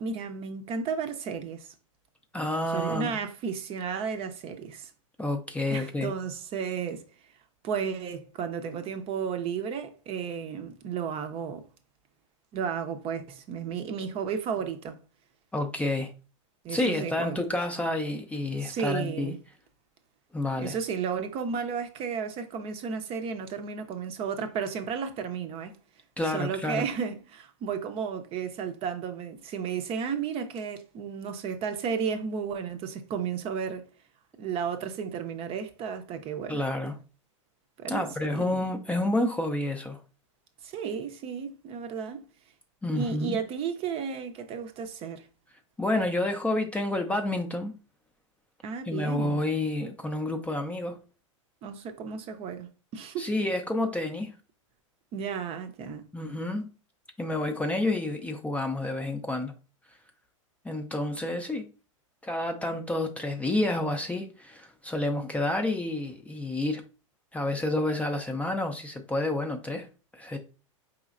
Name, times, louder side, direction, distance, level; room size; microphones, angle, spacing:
voice 1, 0.0-1.7 2.7-4.9 5.7-7.0 7.6-11.7 12.5-15.0 16.6-17.4 18.6-19.4 20.6-25.8 26.3-33.9 34.4-36.6 37.8-38.6 40.6-42.2 42.9-45.3 48.6-49.4 51.6-53.3 55.1-56.1, right 6 dB, 35° right, 0.6 m, -33 dB
voice 2, 2.3-3.1 5.2-6.1 15.5-16.1 16.7-19.3 20.3-20.8 26.2-26.9 36.5-36.9 37.9-40.0 42.8-43.4 45.8-47.7 48.9-51.0 53.2-54.3 56.1-56.7 57.2-59.5 60.6-61.7 62.2-66.8 67.3-69.9 70.1-70.4, left 1 dB, 10° left, 0.5 m, -29 dB
4.8 x 3.1 x 2.5 m
hypercardioid pair, 105°, 17 cm